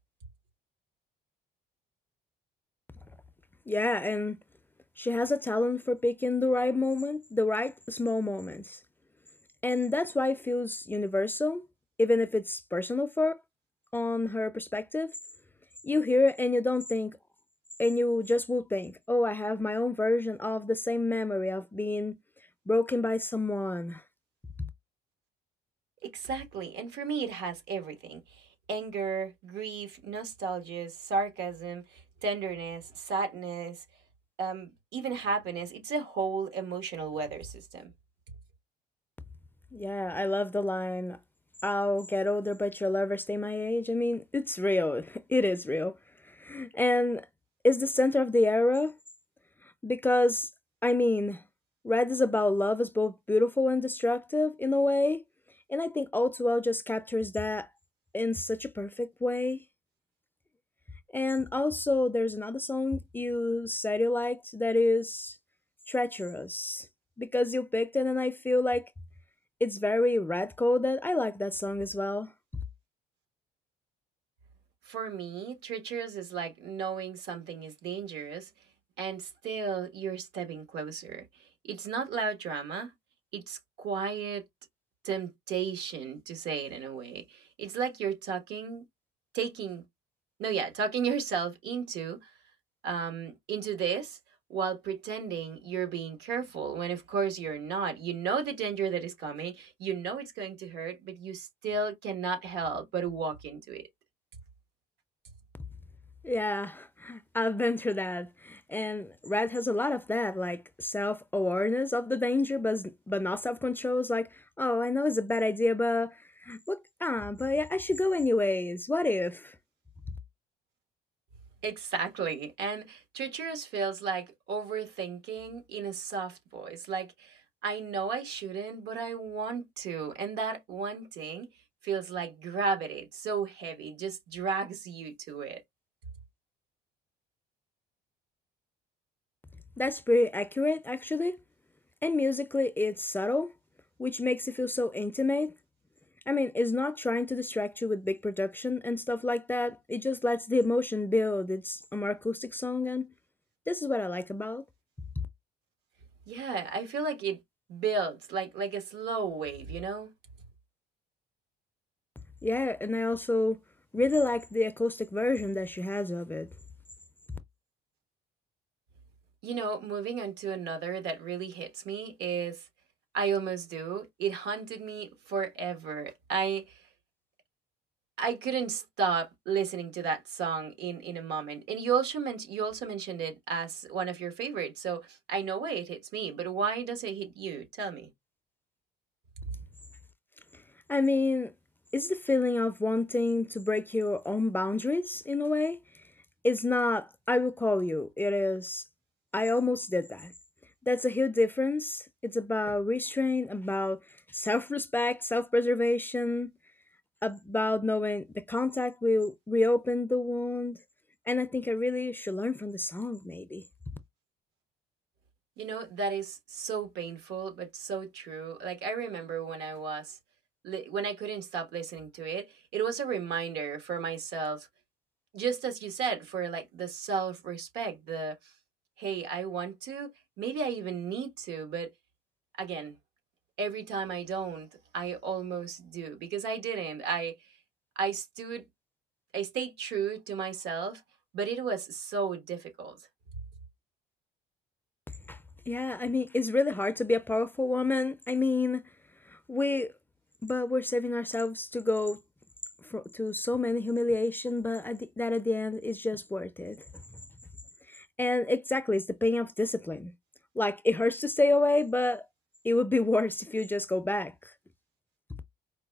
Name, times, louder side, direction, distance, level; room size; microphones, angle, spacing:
voice 1, 3.7-4.4 5.0-8.8 9.6-11.7 12.0-13.4 13.9-15.1 15.8-17.2 17.8-22.2 22.7-24.0 39.7-41.2 41.6-46.0 46.3-47.3 47.6-48.9 49.8-50.5 50.8-51.4 51.8-55.2 55.7-57.7 58.1-59.6 61.1-65.4 65.9-66.9 67.2-68.9 69.6-72.3 106.2-119.5 139.8-141.4 142.0-143.5 144.0-145.5 146.3-153.1 153.7-154.6 162.4-163.6 163.9-166.5 190.9-191.5 191.9-195.8 196.4-198.8 199.3-200.3 200.9-204.0 204.3-206.5 207.2-210.8 211.3-213.6 245.3-245.4 245.7-248.8 249.3-249.9 250.4-252.2 252.8-256.8 257.9-260.1 260.6-262.3 262.6-264.5, left 2 dB, 10° left, 0.3 m, -28 dB
voice 2, 26.0-33.8 34.4-37.9 74.8-78.5 79.0-81.2 81.6-82.9 83.3-84.4 85.0-88.8 89.3-89.8 90.4-92.3 92.8-94.2 94.5-103.8 121.6-131.5 131.8-135.6 156.3-157.4 157.7-160.1 169.4-172.7 173.1-176.8 178.2-188.1 215.6-220.2 220.6-224.7 225.3-228.5 229.0-230.1 230.4-231.9 232.6-233.0 233.6-234.7 234.9-237.4 237.9-238.6 239.3-241.0 241.3-242.9, right 6 dB, 85° right, 1.3 m, -34 dB
4.7 x 2.2 x 2.3 m
cardioid pair, 110°, 17 cm